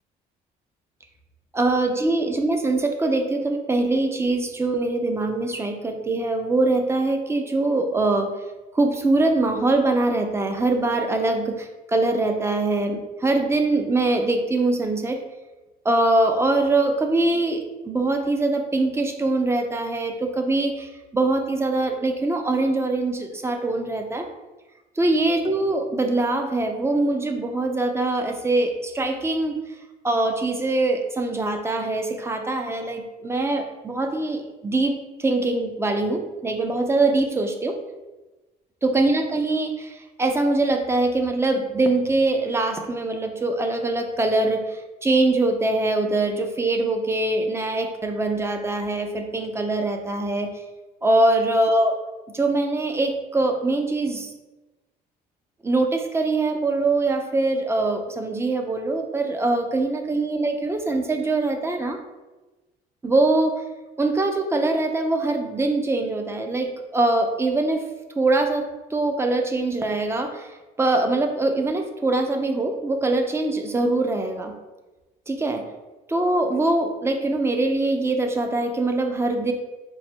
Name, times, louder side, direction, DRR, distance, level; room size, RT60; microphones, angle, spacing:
voice 1, 1.5-8.3 8.7-15.2 15.8-20.9 21.1-24.3 25.0-29.6 30.0-37.7 38.8-39.9 40.2-44.6 45.0-50.5 51.0-52.0 52.3-54.3 55.6-62.0 63.0-63.6 64.0-67.8 68.2-68.6 68.9-70.5 70.8-74.5 75.3-75.6 76.1-79.5, right 2 dB, 15° right, 5 dB, 0.5 m, -23 dB
4.6 x 2.2 x 4.4 m, 1.1 s
cardioid pair, 110°, 17 cm